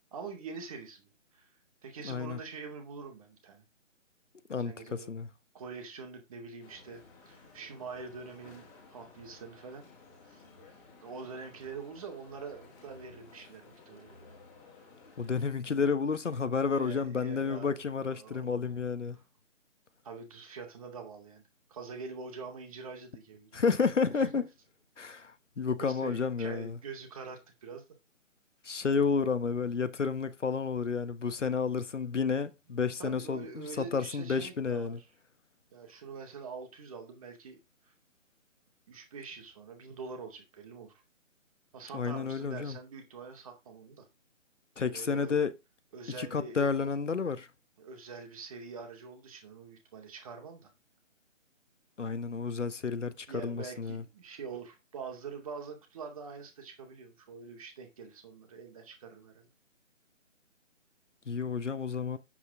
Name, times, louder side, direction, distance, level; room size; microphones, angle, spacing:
voice 1, 0.1-1.5 1.8-3.6 4.6-5.1 5.5-9.9 10.2-10.4 11.0-14.1 16.3-16.4 16.7-18.5 18.8-19.2 20.0-21.4 21.7-24.4 25.8-27.8 33.0-35.0 35.7-37.6 37.8-37.9 38.9-40.9 41.7-44.1 44.8-45.5 45.9-46.7 47.8-50.7 53.3-59.5, right 5 dB, 25° right, 2.5 m, -45 dB
voice 2, 2.0-2.4 4.5-5.3 15.2-19.2 23.5-24.4 25.0-26.8 28.6-35.0 41.9-42.8 44.8-45.5 46.2-47.5 52.0-54.0 61.3-62.2, left 5 dB, 65° left, 1.4 m, -31 dB
sound 1, 6.6-15.5, left 3 dB, 10° left, 2.7 m, -55 dB
8.5 x 8.5 x 3.7 m
figure-of-eight pair, 160°, 39 cm